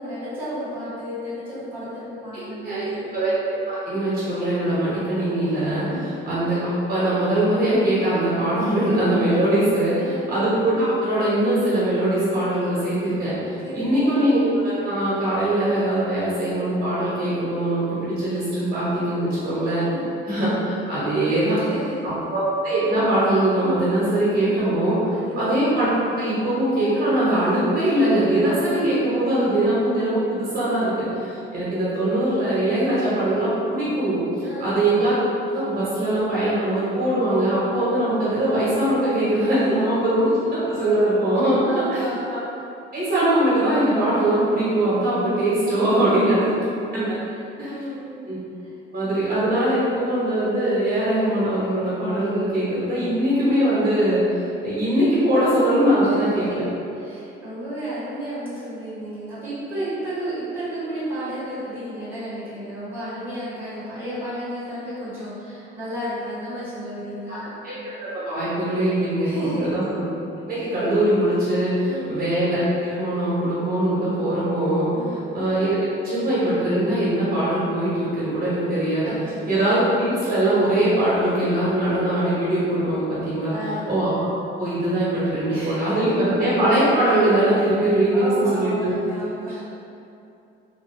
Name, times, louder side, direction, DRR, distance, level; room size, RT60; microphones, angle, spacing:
voice 1, 0.0-3.0 5.8-6.1 10.0-10.3 13.6-14.1 19.8-20.1 21.6-21.8 25.1-25.5 34.4-34.7 39.6-39.7 41.6-42.2 46.1-46.5 47.6-48.2 48.6-48.7 49.0-49.1 56.0-56.2 56.5-56.6 56.9-67.5 69.2-69.7 71.8-72.2 74.9-75.3 79.0-79.4 83.5-83.8 85.5-85.8 88.1-89.6, equal, 10° right, -13 dB, 1.0 m, -32 dB
voice 2, 2.3-3.3 3.7-5.8 6.2-6.6 6.9-9.9 10.3-13.3 13.7-19.9 20.3-20.5 20.9-21.6 22.3-25.1 25.4-25.9 26.2-34.2 34.6-35.1 35.5-40.3 40.7-41.6 41.9-42.0 42.9-46.4 46.9-47.0 47.6-47.7 48.3-48.4 48.9-54.2 54.6-56.5 67.3-67.4 67.6-70.0 70.5-74.9 75.3-75.8 76.0-79.1 79.5-83.5 83.9-88.9, right 1 dB, 45° right, -10 dB, 1.0 m, -21 dB
3.1 x 2.3 x 3.2 m, 2.7 s
cardioid pair, 180°, 21 cm